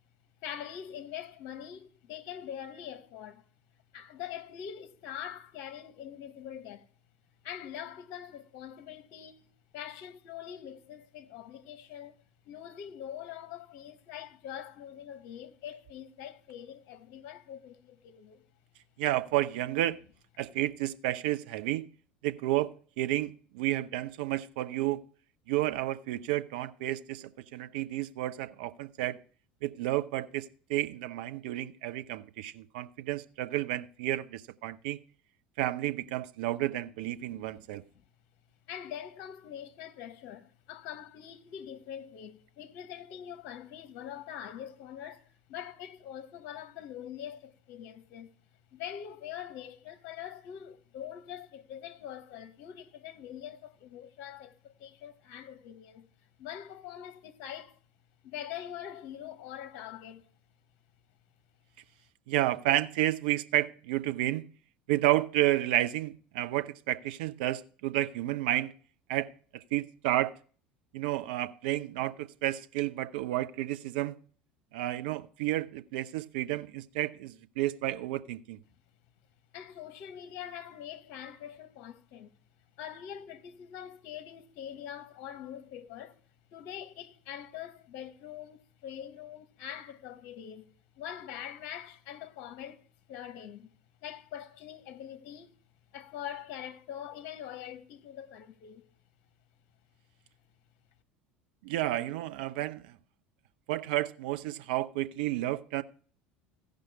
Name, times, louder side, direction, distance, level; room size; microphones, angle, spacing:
voice 1, 0.4-3.4 3.9-6.9 7.4-12.2 12.4-18.4 37.7-38.0 38.7-48.3 48.7-56.1 56.4-57.8 58.2-60.3 79.5-82.3 82.8-86.2 86.5-93.7 94.0-95.5 95.9-98.8, left 10 dB, 55° left, 0.9 m, -44 dB
voice 2, 19.0-20.0 20.4-21.8 22.2-25.0 25.5-29.2 29.6-35.0 35.6-37.8 62.3-64.4 64.9-68.7 69.1-70.3 70.9-74.2 74.7-78.6 101.6-103.0 103.7-105.8, right 15 dB, 65° right, 0.7 m, -31 dB
15.5 x 5.3 x 4.6 m
figure-of-eight pair, 70°, 6 cm